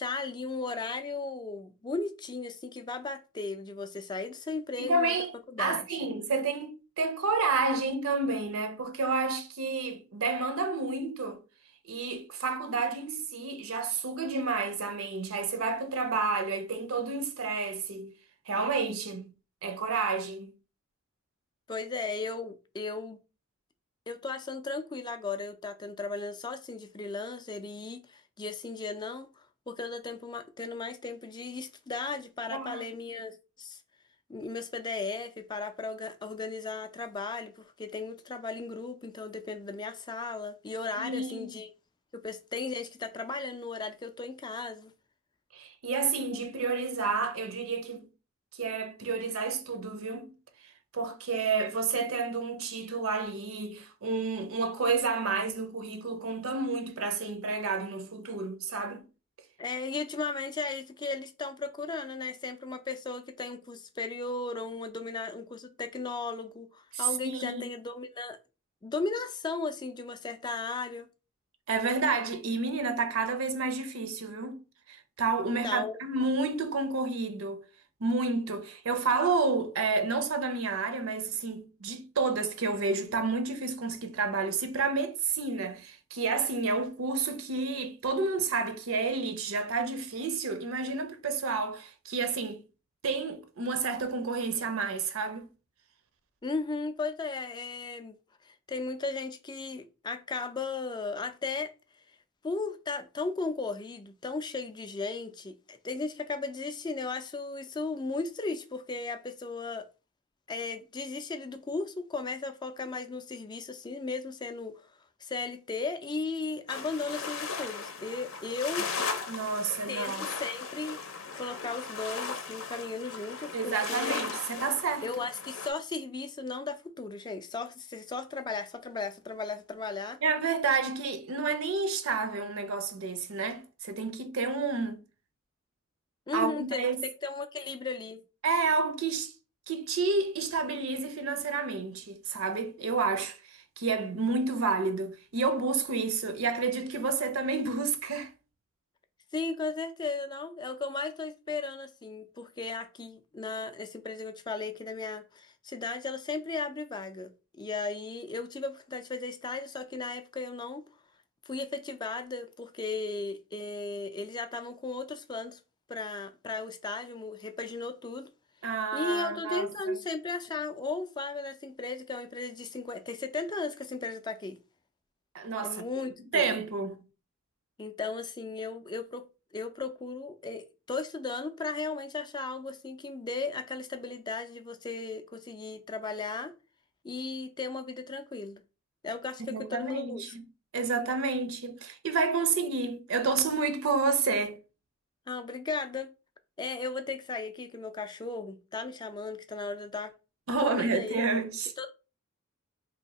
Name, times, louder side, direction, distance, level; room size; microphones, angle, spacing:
voice 1, 0.0-5.1 5.5-5.8 21.7-23.2 24.1-33.8 34.3-41.7 42.1-44.9 59.6-68.4 68.8-71.1 75.6-76.0 96.4-98.2 98.4-101.7 102.4-109.9 110.5-114.9 115.2-118.9 119.9-121.0 121.3-124.4 125.0-130.2 136.3-138.2 149.3-157.3 157.5-160.8 161.5-165.6 165.9-168.3 168.9-174.6 175.6-176.6 177.8-179.3 179.5-186.5 187.0-188.6 189.0-190.3 195.3-196.1 196.6-200.1 200.6-201.5 201.8-201.9, left 3 dB, 20° left, 0.3 m, -36 dB
voice 2, 4.8-11.4 11.9-18.1 18.5-19.3 19.6-20.5 32.5-32.9 41.0-41.5 45.5-48.0 48.6-50.3 50.9-59.0 66.9-67.6 71.7-74.6 74.9-77.6 78.0-92.6 93.0-95.5 119.3-120.3 123.5-125.1 130.2-135.0 136.3-137.0 138.4-139.3 139.7-148.3 168.6-170.0 175.3-175.8 176.3-177.0 189.4-190.4 190.7-194.6 200.5-201.7, right 4 dB, 80° right, 0.6 m, -30 dB
sound 1, 116.7-125.7, left 5 dB, 70° left, 0.6 m, -37 dB
2.8 x 2.6 x 4.1 m
head